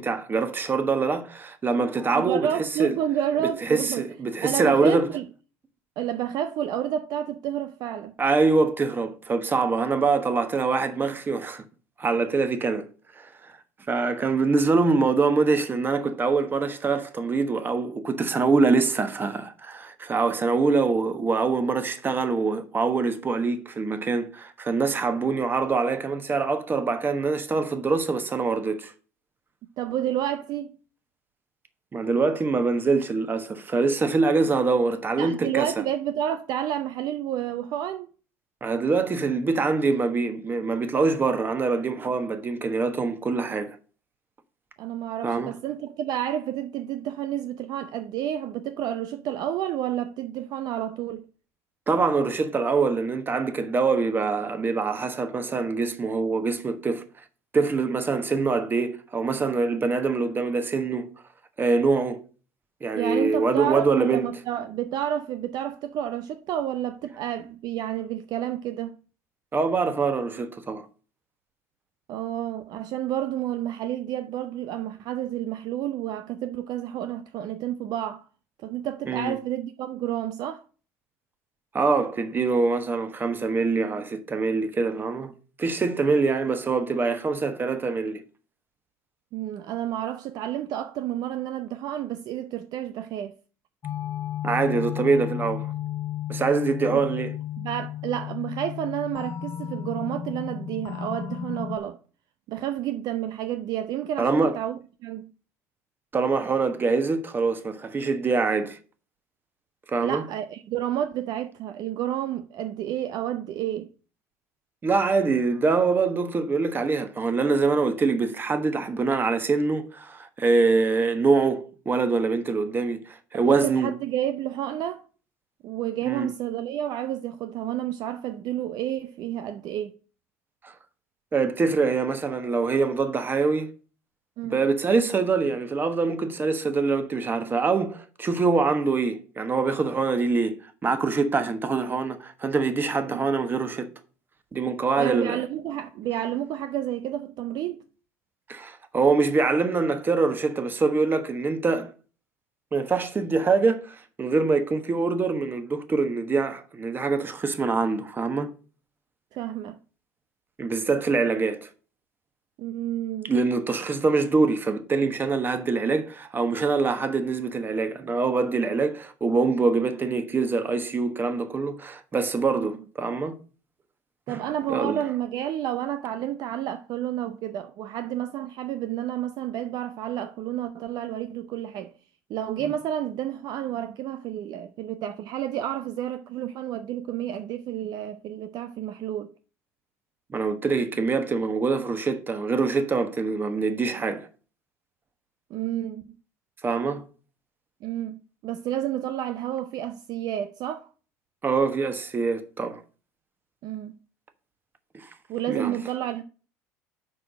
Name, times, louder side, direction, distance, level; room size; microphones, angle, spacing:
voice 1, 0.0-2.9 3.6-5.1 8.2-11.6 12.0-12.8 13.2-13.5 13.9-28.9 31.9-35.7 38.6-43.8 45.2-45.6 51.9-57.0 57.5-61.0 61.6-62.2 62.8-64.3 69.5-70.8 79.1-79.4 81.7-88.2 94.4-95.7 96.3-97.4 104.2-104.6 106.1-108.8 109.9-110.2 114.8-123.9 126.1-126.3 130.6-130.7 131.3-133.7 134.4-143.9 144.5-145.4 148.5-151.9 152.7-158.5 160.6-161.7 163.2-173.3 174.3-174.4 174.7-175.0 190.3-194.3 196.6-197.0 201.4-202.8 204.9-205.1 205.5-205.8, right 4 dB, 25° right, 1.2 m, -24 dB
voice 2, 2.1-4.1 4.4-5.3 6.0-8.1 29.8-30.8 35.2-38.1 44.8-51.3 63.0-68.9 72.1-78.3 78.6-80.6 89.3-93.3 96.8-97.0 97.6-102.0 102.5-105.3 110.0-113.9 123.3-125.1 125.6-130.0 134.4-134.6 143.1-143.2 145.0-147.8 159.3-159.8 162.6-163.3 172.6-172.7 174.3-181.9 182.3-189.3 195.5-196.0 197.8-200.9 203.6-203.9 205.3-206.2, right 11 dB, 55° right, 0.5 m, -30 dB
sound 1, 93.8-101.8, left 11 dB, 40° left, 0.8 m, -33 dB
6.2 x 4.7 x 6.1 m
supercardioid pair, 95°, 8 cm